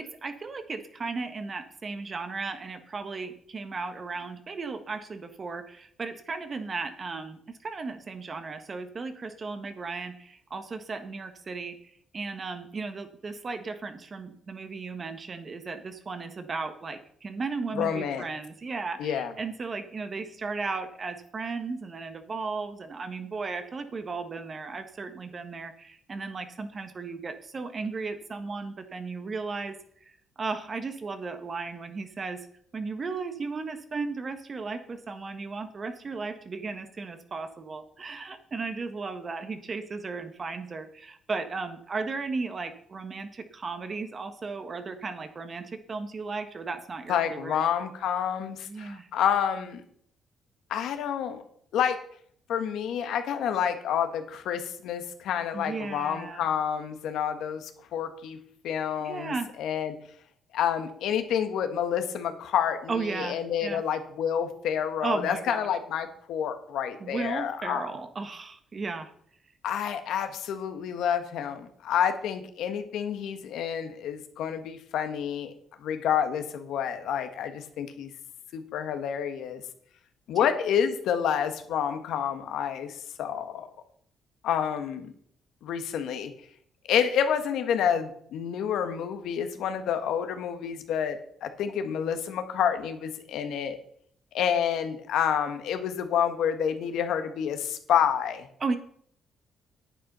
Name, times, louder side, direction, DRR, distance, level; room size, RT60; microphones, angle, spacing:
voice 1, 0.0-11.8 12.1-32.4 32.7-47.6 48.7-49.1 55.5-56.5 59.0-59.5 62.9-63.8 65.0-65.7 67.0-69.1 98.6-98.8, right 4 dB, 40° right, 8 dB, 1.6 m, -35 dB
voice 2, 17.7-18.3 19.0-19.3 47.1-49.8 50.7-51.4 51.7-52.0 52.5-58.4 58.6-59.9 60.5-67.9 69.6-75.5 75.8-78.1 78.5-79.6 80.3-83.7 84.4-85.1 85.6-86.3 86.9-93.8 94.3-98.5, left 8 dB, 80° left, 8 dB, 1.5 m, -29 dB
10.0 x 8.8 x 5.6 m, 0.64 s
cardioid pair, 90°, 0 cm